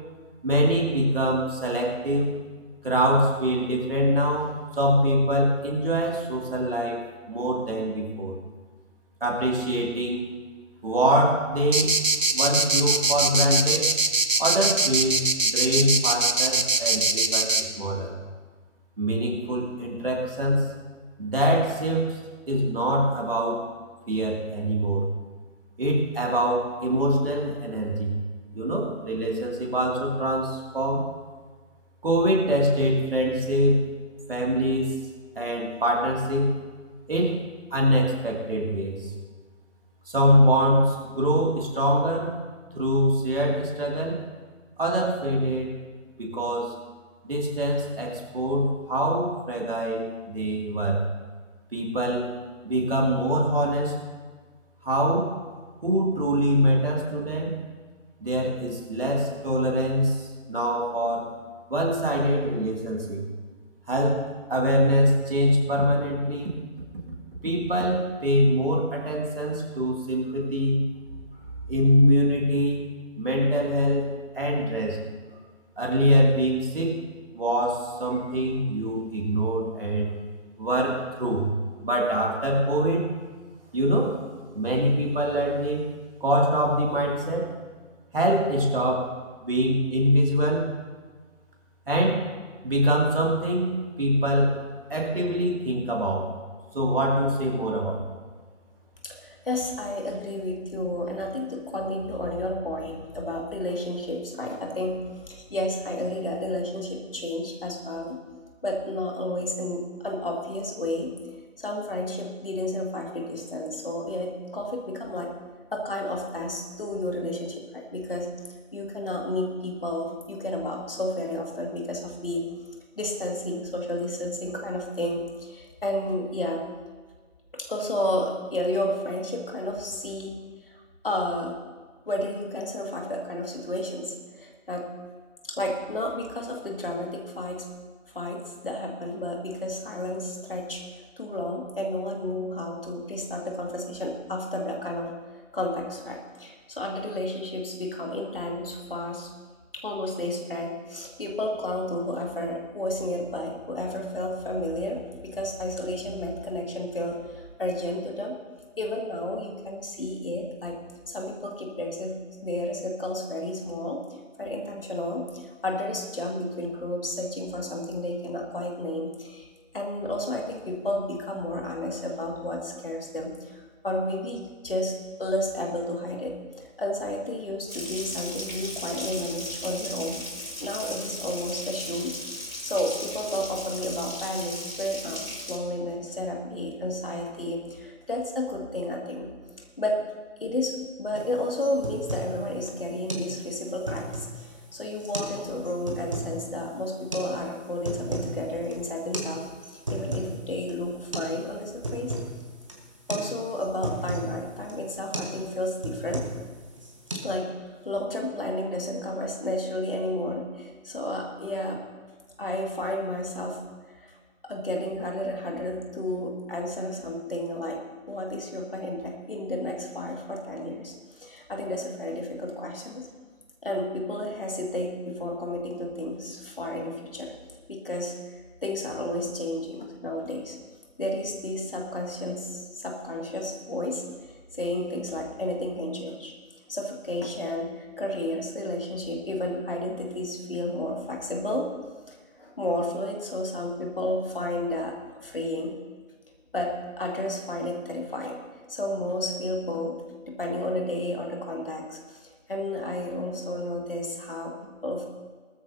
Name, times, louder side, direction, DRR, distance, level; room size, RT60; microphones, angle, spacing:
voice 1, 0.4-2.3 2.8-7.0 7.3-8.4 9.2-10.2 10.8-12.0 12.3-13.9 14.4-18.1 19.0-20.6 21.2-22.2 22.5-23.6 24.1-25.0 25.8-28.2 28.5-31.1 32.0-33.9 34.3-34.9 35.4-36.6 37.1-37.4 37.7-39.1 40.1-42.4 42.7-44.2 44.8-45.7 46.2-46.7 47.2-51.0 51.7-52.3 52.6-54.0 54.8-55.4 55.8-57.6 58.2-61.3 61.7-63.2 63.9-64.2 64.5-66.5 67.4-70.9 71.7-72.9 73.2-75.0 75.8-77.0 77.3-80.1 80.6-81.5 81.8-83.1 83.7-84.2 84.5-85.9 86.2-87.5 88.1-89.1 89.4-90.7 91.9-92.3 92.6-94.6 94.9-96.3 96.7-98.0, equal, 45° right, -1 dB, 2.5 m, -24 dB
sound 1, 11.7-17.6, right 3 dB, 75° right, 1.2 m, -22 dB
voice 2, 99.0-105.0 105.3-108.2 108.6-111.1 111.6-115.3 115.7-118.3 118.7-122.5 123.0-126.6 127.5-130.3 130.7-131.5 132.1-134.9 135.5-137.7 138.1-140.8 141.2-145.1 145.5-149.3 149.8-158.4 158.8-160.8 161.1-162.2 162.4-164.0 164.4-169.5 169.7-182.1 182.6-189.3 189.8-190.0 190.4-202.1 203.1-206.2 207.1-211.8 212.4-213.6 214.0-214.2 214.5-217.8 218.1-223.1 223.6-227.3 227.7-230.6 231.0-234.0 234.5-236.3 236.7-241.7 242.1-244.9 245.2-245.7 246.5-248.4 248.7-250.0 250.3-252.2 252.5-255.1, left 1 dB, 45° left, 0 dB, 2.1 m, -31 dB
Water tap faucet, 177.7-185.6, left 1 dB, 90° left, 2.9 m, -37 dB
sound 2, 191.1-191.3 191.6-192.3 192.7-192.8 193.1-193.3 193.6-194.4 195.0-195.4 195.6-196.3 197.1-197.3 197.6-198.4 198.6-198.7 199.1-199.3 199.6-200.4 200.7-200.8 201.1-201.3 201.6-202.3 202.7-202.8 203.1-203.3 203.6-204.3 204.7-204.8 205.1-205.4 205.6-206.4 206.8-207.1, right 1 dB, 25° right, 1.2 m, -33 dB
19.0 x 13.5 x 2.8 m, 1.5 s
figure-of-eight pair, 160°, 39 cm